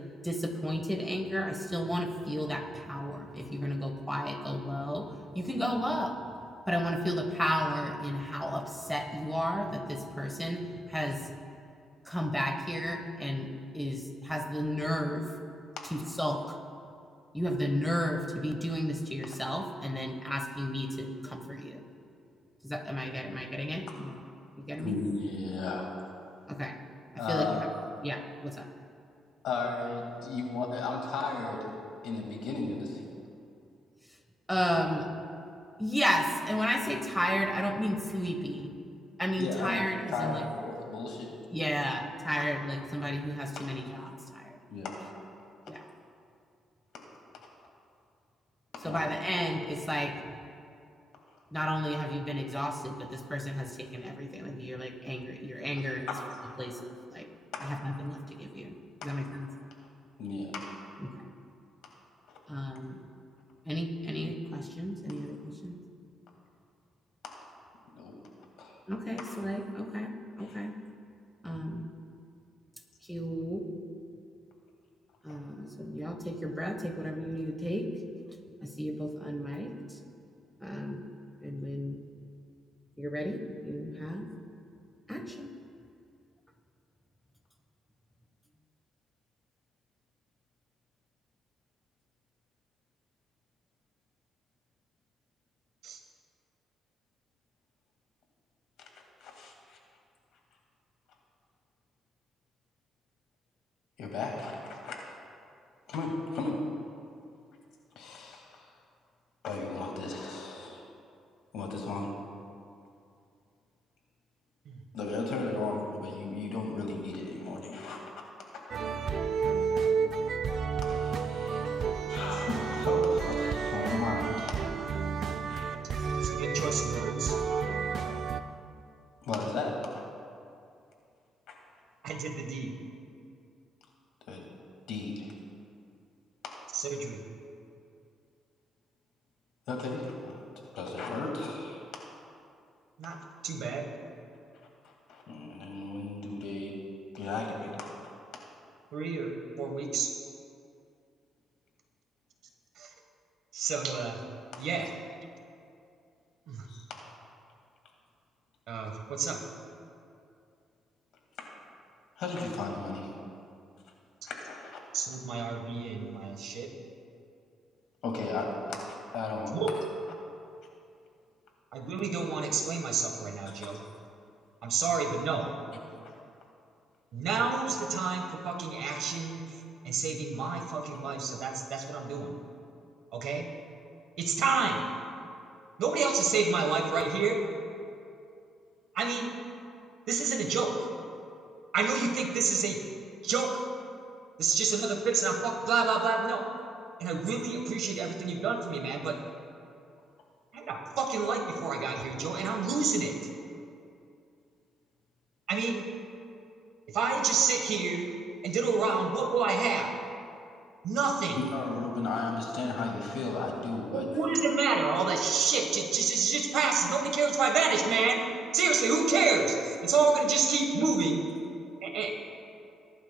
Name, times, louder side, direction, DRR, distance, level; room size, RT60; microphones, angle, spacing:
voice 1, 0.2-6.2 6.7-11.3 12.0-13.5 13.7-15.3 15.9-16.5 17.3-21.8 22.6-24.2 24.6-25.0 26.5-26.8 27.3-27.7 28.0-28.7 34.5-35.1 35.8-38.7 39.2-40.4 41.5-44.6 45.7-45.8 48.8-50.2 51.5-56.1 56.6-57.3 57.6-58.7 59.0-59.5 61.0-61.1 62.5-63.1 63.6-65.8 68.9-70.7 71.4-71.8 73.1-73.6 75.2-77.9 78.6-80.0 80.6-81.1 81.4-82.0 83.0-84.3 85.1-85.5, equal, ahead, 4 dB, 1.2 m, -33 dB
voice 2, 24.8-25.9 27.2-27.7 29.4-31.7 32.0-33.2 39.4-39.9 40.1-41.3 43.6-43.7 44.7-44.9 48.8-49.1 56.1-56.2 56.6-56.7 60.2-60.7 62.3-62.4 67.9-68.2 68.6-68.8 70.4-70.5 75.3-75.4 98.8-98.9 99.2-99.8 104.0-105.0 105.9-106.6 108.0-108.7 109.4-110.9 111.5-112.1 114.9-118.0 118.5-118.7 120.8-124.6 125.5-125.6 127.3-128.2 129.2-129.8 131.5-131.6 134.3-134.4 134.9-135.3 139.7-140.4 140.7-141.8 144.8-146.8 147.1-148.1 154.5-154.6 156.7-156.9 161.4-161.5 162.2-163.1 164.2-164.8 168.0-169.6 173.5-173.6 175.9-176.1 211.3-214.1, left 3 dB, 85° left, 1 dB, 2.0 m, -35 dB
sound 1, 118.7-128.4, right 6 dB, 60° right, 0.5 m, -31 dB
voice 3, 126.2-127.4 132.0-132.7 136.7-137.2 143.0-143.2 143.4-143.9 148.9-149.3 149.6-150.1 152.8-152.9 153.5-154.2 154.6-154.9 156.5-156.6 158.7-159.4 164.9-166.7 169.5-169.7 171.7-173.8 174.6-175.8 177.1-179.4 179.8-182.3 183.1-183.4 184.2-184.8 185.8-187.4 188.9-189.3 190.1-190.9 191.7-192.8 193.2-193.5 194.4-196.4 197.0-199.2 200.5-203.1 205.5-205.8 206.9-208.1 208.4-209.9 210.8-211.4 213.9-218.2 218.5-221.2 221.8-222.1, right 5 dB, 80° right, 4 dB, 1.4 m, -29 dB
19.0 x 11.5 x 2.3 m, 2.5 s
cardioid pair, 90°, 0 cm